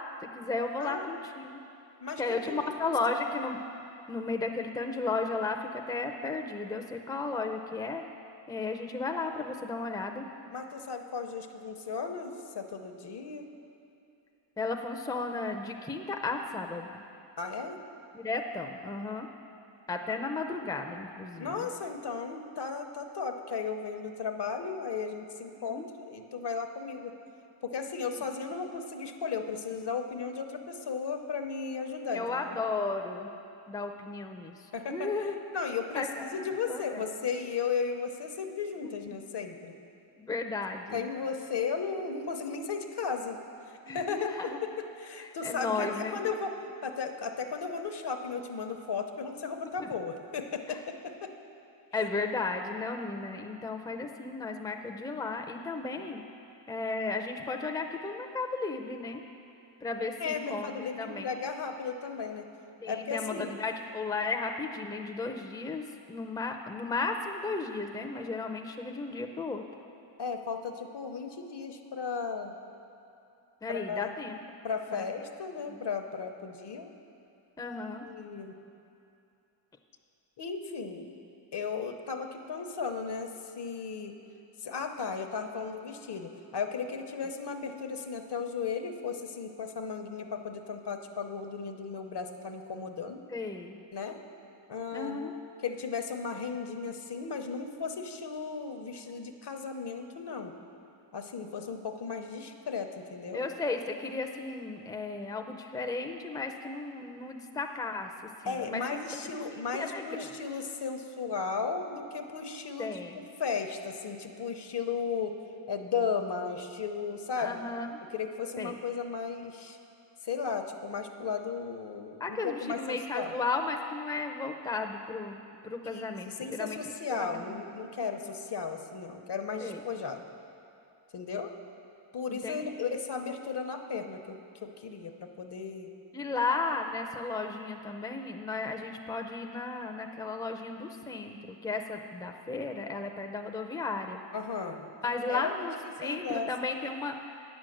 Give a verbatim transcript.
Se quiser, eu vou lá contigo. Mas que aí eu te mostro a loja, que no, no meio daquele tanto de loja lá fica até perdido. Eu sei qual loja que é, e aí a gente vai lá pra você dar uma olhada. Mas tu sabe quais dias que funciona? Se é todo dia? Ela funciona de quinta a sábado. Ah, é? Diretão, aham. Uhum. Até na madrugada, inclusive. Nossa, então tá, tá top, que aí eu venho do trabalho, aí a gente se encontra e tu vai lá comigo. Porque assim, eu sozinha não vou conseguir escolher, eu preciso da opinião de outra pessoa pra me ajudar. Eu então. adoro dar opinião nisso. Não, e eu preciso de você, você e eu, eu e você sempre juntas, né? Sempre. Verdade. Aí você, eu não, não consigo nem sair de casa. Tu é sabe nóis, que até, né? quando eu vou, até, até quando eu vou no shopping eu te mando foto, pergunto se a roupa tá boa. É verdade, não, Nina? Então faz assim, nós marca de ir lá. E também é, a gente pode olhar aqui pelo Mercado Livre, né? Pra ver se é, encontra também. Pega rápido também, né? Sim, é porque, a assim, modalidade full lá é rapidinho, né? De dois dias, no, ma no máximo dois dias, né? Mas geralmente chega de um dia pro outro. É, falta tipo vinte dias pra... Aí, pra, dá tempo. Pra festa, né? Pra, pra, pro dia. Uhum. E, enfim, eu tava aqui pensando, né? Se, se... Ah, tá. Eu tava falando do vestido. Aí eu queria que ele tivesse uma abertura assim até o joelho e fosse assim com essa manguinha pra poder tampar tipo a gordurinha do meu braço que tá me incomodando. Sei. Né? Ah, uhum. Que ele tivesse uma rendinha assim, mas não fosse estilo vestido de casamento, não. Assim, fosse um pouco mais discreto, entendeu? Eu sei, você queria, assim, é, algo diferente, mas que não, não destacasse, assim. É, mas mais, estilo, mais pro estilo sensual do que pro estilo, Sim. tipo, festa, assim, tipo, estilo é, dama, estilo, sabe? Uh-huh. Eu queria que fosse Sim. uma coisa mais, sei lá, tipo, mais pro lado... Aquele um tipo meio sensual. Casual, mas que não é voltado pro, pro casamento. Sem ser social, não, não quero social, assim, não. Quero mais Sim. despojado. Entendeu? Por isso ele, essa abertura na perna que eu, que eu queria, para poder... E lá, nessa lojinha também, nós, a gente pode ir na, naquela lojinha do centro, que essa da feira, ela é perto da rodoviária. Uhum. Mas lá no centro também tem uma...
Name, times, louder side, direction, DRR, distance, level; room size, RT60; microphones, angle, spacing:
voice 1, 0.3-1.6 2.2-3.6 4.1-8.0 8.5-10.3 14.6-17.0 18.1-19.3 19.9-21.7 25.6-25.9 32.1-33.3 33.7-35.4 35.9-36.8 38.8-39.2 40.2-41.1 43.9-44.6 45.2-46.2 49.8-49.9 50.7-50.8 51.9-56.2 56.7-59.2 59.8-61.3 62.8-69.6 73.6-74.4 74.9-75.1 75.7-75.8 77.6-78.0 93.3-93.8 94.9-95.3 103.3-108.1 108.4-109.2 109.7-110.3 112.8-113.2 117.4-117.9 118.6-118.8 122.2-126.8 127.2-127.5 127.9-128.2 129.6-129.8 132.3-132.6 136.1-144.2 145.0-147.4, left 3 dB, 10° left, 4 dB, 0.5 m, -34 dB
voice 2, 2.0-2.9 10.5-13.5 17.4-17.8 21.4-27.2 27.6-32.6 34.7-39.7 40.9-44.7 45.0-46.5 46.8-51.3 51.9-52.0 60.2-62.5 62.9-63.5 70.2-72.6 73.7-74.1 74.6-76.9 78.0-78.5 80.4-81.1 81.5-84.2 84.6-93.2 93.9-94.2 94.7-95.3 95.6-100.5 101.1-103.4 108.4-113.0 113.4-115.4 115.7-117.6 118.1-119.8 120.2-123.4 125.9-130.2 131.1-131.5 132.1-135.1 135.4-135.9 144.3-144.9 145.3-145.5 146.0-146.5, left 5 dB, 55° left, 6 dB, 0.8 m, -35 dB
9.0 x 6.3 x 7.8 m, 2.7 s
wide cardioid pair, 105°, 48 cm